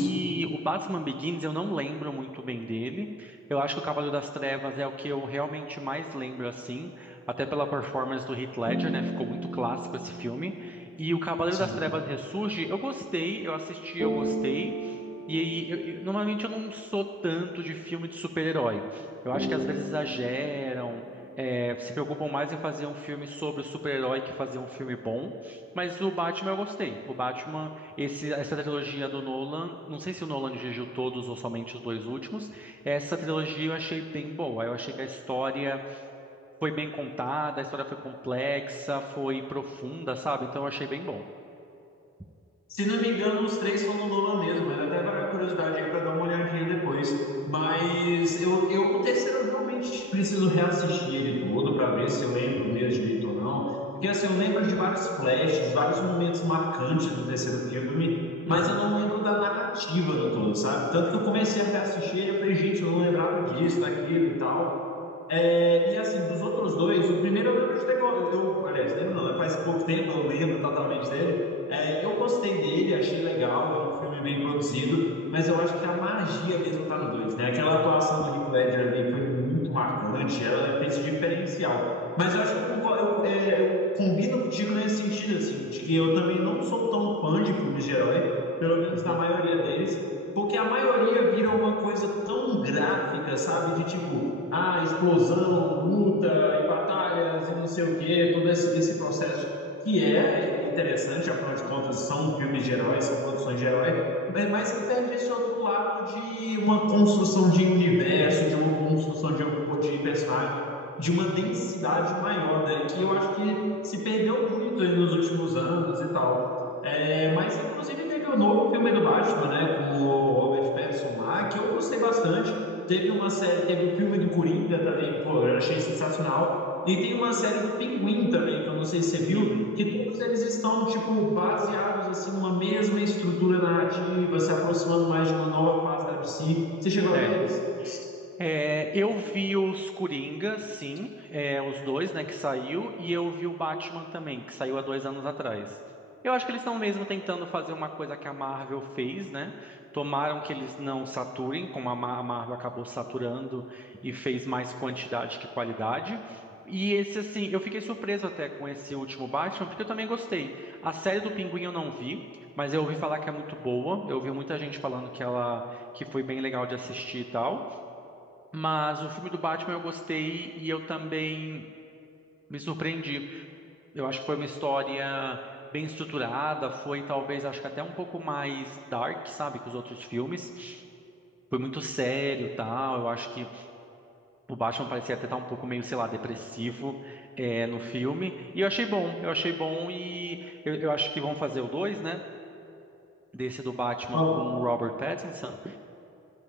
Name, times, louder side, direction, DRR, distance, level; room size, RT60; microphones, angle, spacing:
voice 1, 0.0-15.0 15.3-21.0 21.4-36.0 36.6-41.2 58.5-58.8 89.0-89.2 129.3-129.7 137.1-137.3 137.8-138.0 138.4-145.8 146.2-162.2 162.6-167.6 168.5-171.6 172.5-173.5 173.9-175.4 175.7-180.8 181.5-183.7 184.5-192.2 193.3-195.8, equal, 5° right, 6 dB, 0.3 m, -32 dB
sound 1, 5.7-8.4 8.7-12.2 14.0-17.7 19.3-21.6, right 1 dB, 25° right, 1.0 m, -36 dB
voice 2, 42.7-47.1 47.5-53.6 54.0-58.1 58.5-64.7 65.3-71.4 71.7-75.0 75.3-81.8 82.2-88.2 88.6-89.9 90.3-94.2 94.5-99.4 99.8-104.0 104.3-110.6 111.0-113.6 113.8-116.4 116.8-122.5 122.9-126.5 126.8-129.5 129.8-137.5 137.8-138.0 194.1-194.4, left 1 dB, 85° left, 0 dB, 1.8 m, -25 dB
11.0 x 11.0 x 3.6 m, 2.7 s
head